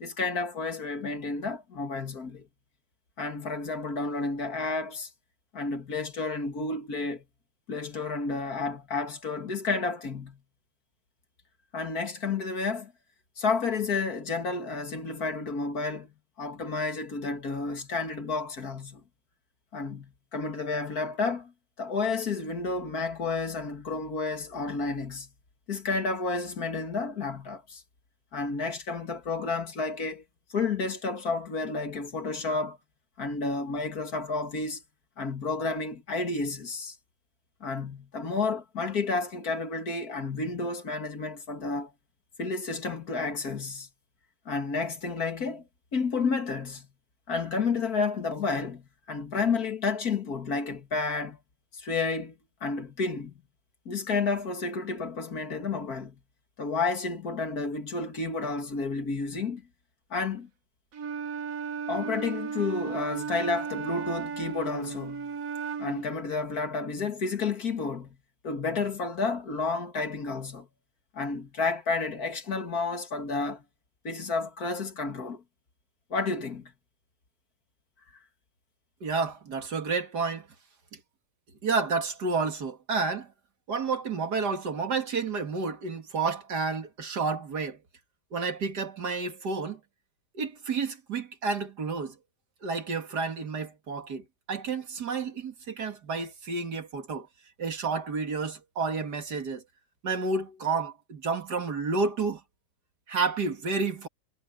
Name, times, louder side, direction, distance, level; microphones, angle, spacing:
voice 1, 0.0-2.4 3.2-5.1 5.5-7.2 7.7-10.4 11.7-12.9 13.4-16.1 16.4-19.0 19.7-21.5 21.8-25.3 25.7-27.8 28.3-30.2 30.5-32.8 33.2-34.8 35.2-37.0 37.6-41.9 42.4-43.9 44.5-45.7 45.9-46.9 47.3-51.4 51.7-52.3 52.6-53.4 53.9-56.2 56.6-59.6 60.1-60.5 61.9-65.3 65.8-68.2 68.4-70.7 71.1-73.6 74.0-75.4 76.1-76.7, left 4 dB, 65° left, 2.7 m, -31 dB
Wind instrument woodwind instrument, 60.9-66.1, right 6 dB, 60° right, 1.6 m, -35 dB
voice 2, 79.0-80.5 80.9-81.0 81.6-83.3 83.7-87.8 88.3-89.8 90.3-92.2 92.6-97.3 97.6-99.6 100.0-102.4 103.1-104.1, right 4 dB, 80° right, 2.8 m, -30 dB
omnidirectional pair, 1.7 m